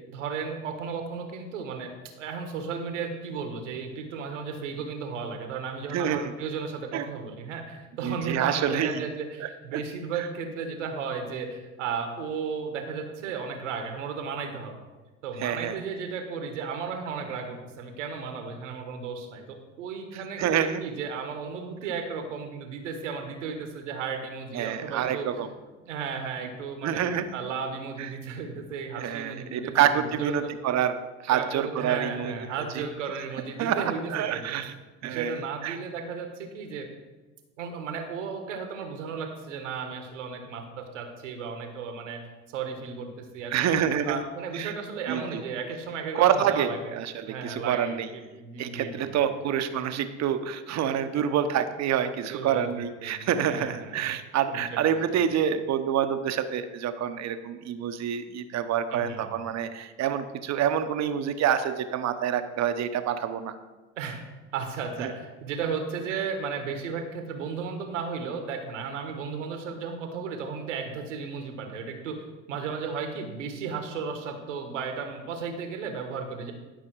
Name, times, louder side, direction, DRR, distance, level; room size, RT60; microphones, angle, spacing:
voice 1, 0.1-1.9 2.2-14.7 15.2-25.3 25.8-27.1 27.3-30.3 31.3-34.4 35.0-36.9 37.6-42.2 42.5-43.7 44.0-46.9 47.3-49.3 52.3-54.0 54.5-55.0 58.9-59.3 64.0-64.2 64.5-72.2 72.5-76.5, right 5 dB, 85° right, 5 dB, 1.4 m, -34 dB
voice 2, 5.9-6.3 6.9-7.0 8.0-9.1 9.4-9.8 10.2-10.3 15.4-15.8 20.4-20.8 24.5-25.5 26.8-27.3 28.0-28.1 28.9-31.0 31.2-32.3 32.7-32.8 33.6-34.7 35.0-35.8 43.5-44.2 44.5-44.7 45.1-45.4 46.1-48.1 48.6-63.5 65.0-65.1, right 9 dB, 45° right, 10 dB, 0.9 m, -27 dB
11.5 x 5.6 x 4.6 m, 1.2 s
hypercardioid pair, 65°, 36 cm